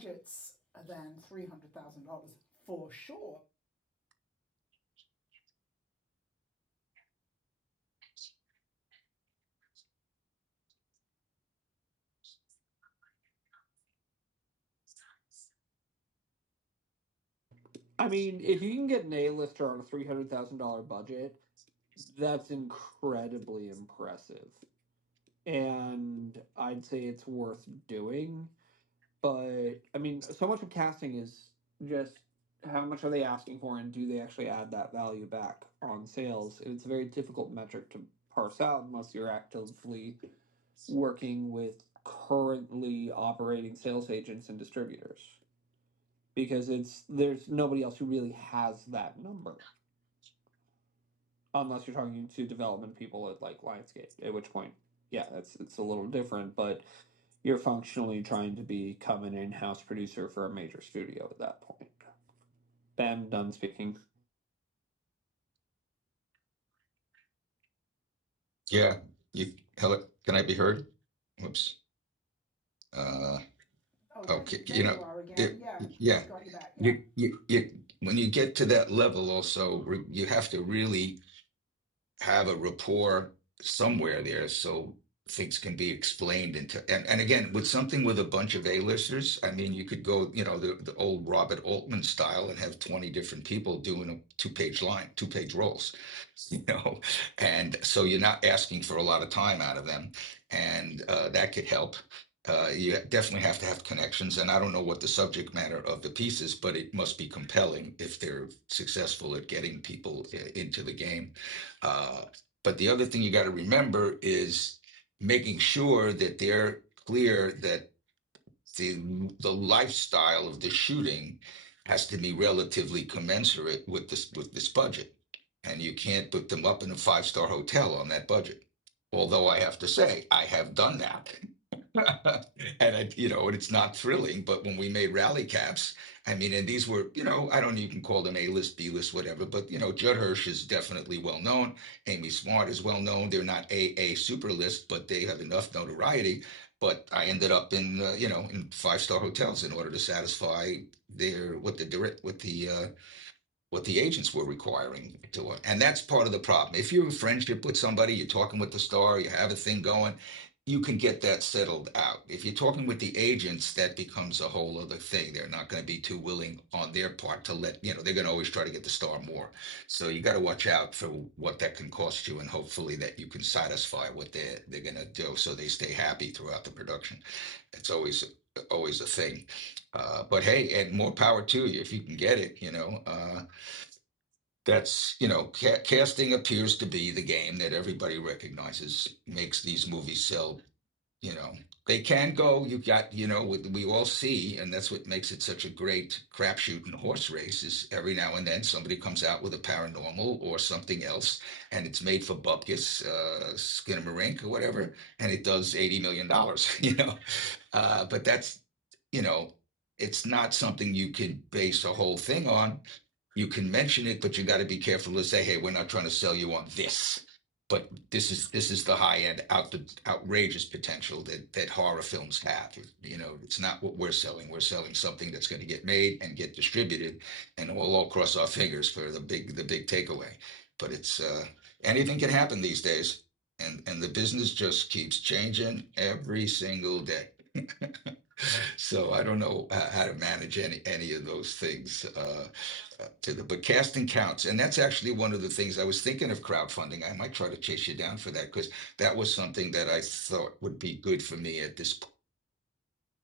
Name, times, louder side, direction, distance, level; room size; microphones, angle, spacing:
voice 1, 0.0-2.3 2.6-3.4 74.1-75.9 76.1-76.9, equal, 10° left, 3.4 m, -46 dB
voice 2, 18.0-21.3 22.2-24.5 25.5-28.5 29.2-31.5 31.8-32.2 32.6-35.6 35.8-40.3 40.9-41.7 42.0-45.4 46.4-49.6 51.5-54.7 55.1-57.0 57.4-62.1 63.0-64.0, right 3 dB, 45° right, 0.5 m, -35 dB
voice 3, 68.7-69.0 69.3-69.5 69.8-70.0 70.3-70.8 71.4-71.7 72.9-73.5 74.3-75.0 75.4-75.5 76.0-76.2 76.8-81.1 82.2-83.3 83.6-84.9 85.3-112.3 112.6-114.8 115.2-116.7 117.1-117.8 118.7-125.0 125.6-128.5 129.1-131.4 131.9-150.8 151.1-153.3 153.7-178.3 178.7-183.8 184.7-190.6 191.2-208.6 209.1-209.5 210.0-213.0 213.4-217.2 217.7-217.8 218.1-231.5 231.8-233.2 233.6-237.3 238.4-252.1, right 4 dB, 85° right, 1.3 m, -30 dB
10.0 x 6.0 x 5.3 m
head